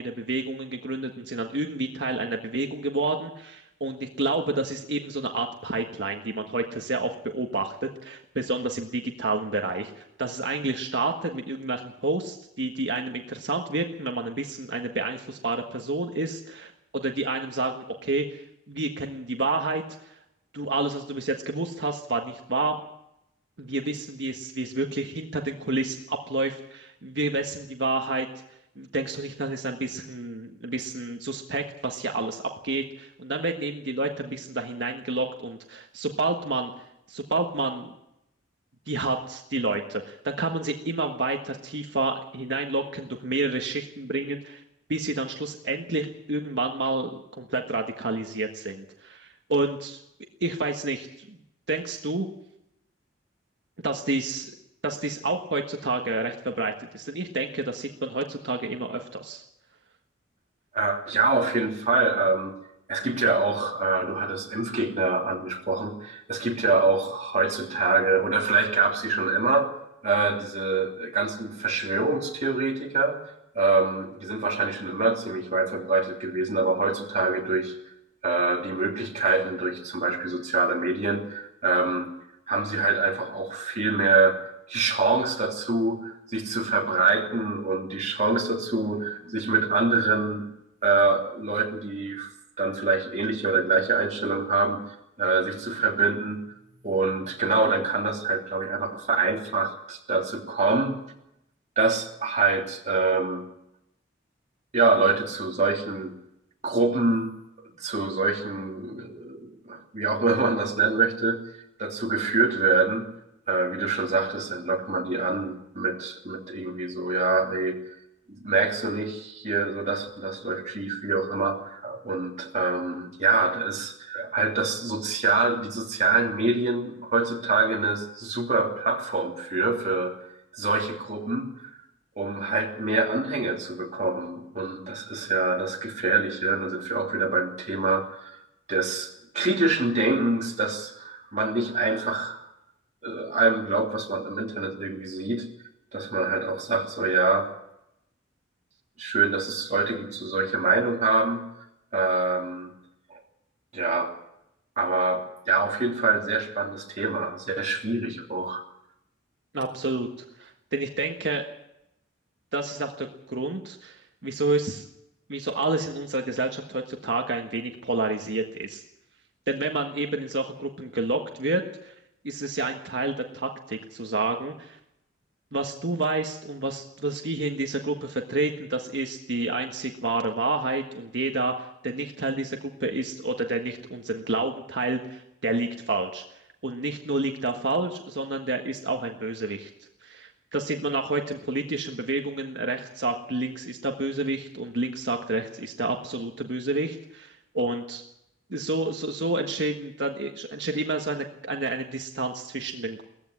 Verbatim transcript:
wieder Bewegungen gegründet und sind dann irgendwie Teil einer Bewegung geworden. Und ich glaube, das ist eben so eine Art Pipeline, die man heute sehr oft beobachtet, besonders im digitalen Bereich, dass es eigentlich startet mit irgendwelchen Posts, die, die einem interessant wirken, wenn man ein bisschen eine beeinflussbare Person ist, oder die einem sagen, okay, wir kennen die Wahrheit, du, alles, was du bis jetzt gewusst hast, war nicht wahr, wir wissen, wie es, wie es wirklich hinter den Kulissen abläuft, wir wissen die Wahrheit. Denkst du nicht, das ist ein bisschen, ein bisschen suspekt, was hier alles abgeht? Und dann werden eben die Leute ein bisschen da hineingelockt und sobald man, sobald man die hat, die Leute, dann kann man sie immer weiter tiefer hineinlocken, durch mehrere Schichten bringen, bis sie dann schlussendlich irgendwann mal komplett radikalisiert sind. Und ich weiß nicht, denkst du, dass dies dass dies auch heutzutage recht verbreitet ist? Denn ich denke, das sieht man heutzutage immer öfters. Äh, ja, auf jeden Fall. Ähm, es gibt ja auch, äh, du hattest Impfgegner angesprochen, es gibt ja auch heutzutage, oder vielleicht gab es sie schon immer, äh, diese ganzen Verschwörungstheoretiker, ähm, die sind wahrscheinlich schon immer ziemlich weit verbreitet gewesen, aber heutzutage durch äh, die Möglichkeiten, durch zum Beispiel soziale Medien, ähm, haben sie halt einfach auch viel mehr die Chance dazu, sich zu verbreiten und die Chance dazu, sich mit anderen äh, Leuten, die dann vielleicht ähnliche oder gleiche Einstellungen haben, äh, sich zu verbinden. Und genau, dann kann das halt, glaube ich, einfach vereinfacht dazu kommen, dass halt ähm, ja, Leute zu solchen Gruppen, zu solchen, wie auch immer man das nennen möchte, dazu geführt werden. Äh, wie du schon sagtest, dann lockt man die an mit, mit irgendwie so, ja, hey, merkst du nicht, hier so das und das läuft schief, wie auch immer. Und ähm, ja, da ist halt das Sozial, die sozialen Medien heutzutage eine super Plattform für, für solche Gruppen, um halt mehr Anhänger zu bekommen. Und das ist ja das Gefährliche. Da sind wir auch wieder beim Thema des kritischen Denkens, dass man nicht einfach äh, allem glaubt, was man im Internet irgendwie sieht, dass man halt auch sagt, so ja, schön, dass es Leute gibt, die so solche Meinung haben. Ähm, ja, aber ja, auf jeden Fall ein sehr spannendes Thema, sehr schwierig auch. Absolut. Denn ich denke, das ist auch der Grund, wieso, es, wieso alles in unserer Gesellschaft heutzutage ein wenig polarisiert ist. Denn wenn man eben in solche Gruppen gelockt wird, ist es ja ein Teil der Taktik zu sagen, was du weißt und was, was wir hier in dieser Gruppe vertreten, das ist die einzig wahre Wahrheit und jeder, der nicht Teil dieser Gruppe ist oder der nicht unseren Glauben teilt, der liegt falsch. Und nicht nur liegt er falsch, sondern der ist auch ein Bösewicht. Das sieht man auch heute in politischen Bewegungen. Rechts sagt, links ist der Bösewicht und links sagt, rechts ist der absolute Bösewicht. Und so, so, so entsteht, dann entsteht immer so eine, eine, eine Distanz zwischen den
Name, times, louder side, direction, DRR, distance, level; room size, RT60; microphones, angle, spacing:
voice 1, 0.0-19.8 20.5-22.8 23.6-28.3 28.8-36.7 37.1-37.9 38.9-44.6 44.9-50.0 50.4-51.4 51.7-52.3 53.8-54.5 54.8-59.4 159.5-161.4 162.5-164.9 165.3-168.8 169.5-171.9 172.2-174.8 175.5-186.2 186.6-189.7 190.0-198.0 198.5-203.0, right 2 dB, 75° right, 4 dB, 1.5 m, -29 dB
voice 2, 60.7-62.6 62.9-69.7 70.0-73.2 73.5-77.7 78.2-82.1 82.5-84.4 84.7-90.5 90.8-92.3 92.6-94.8 95.2-96.4 96.8-100.9 101.8-103.4 104.7-106.2 106.6-107.3 107.8-111.4 111.8-113.1 113.5-117.8 118.3-130.1 130.5-131.7 132.2-142.5 143.0-145.5 145.9-147.5 149.0-151.5 151.9-152.7 153.1-153.2 153.7-154.1 154.8-158.6, right 4 dB, 40° right, 1 dB, 3.2 m, -25 dB
18.5 x 15.0 x 9.8 m, 0.80 s
head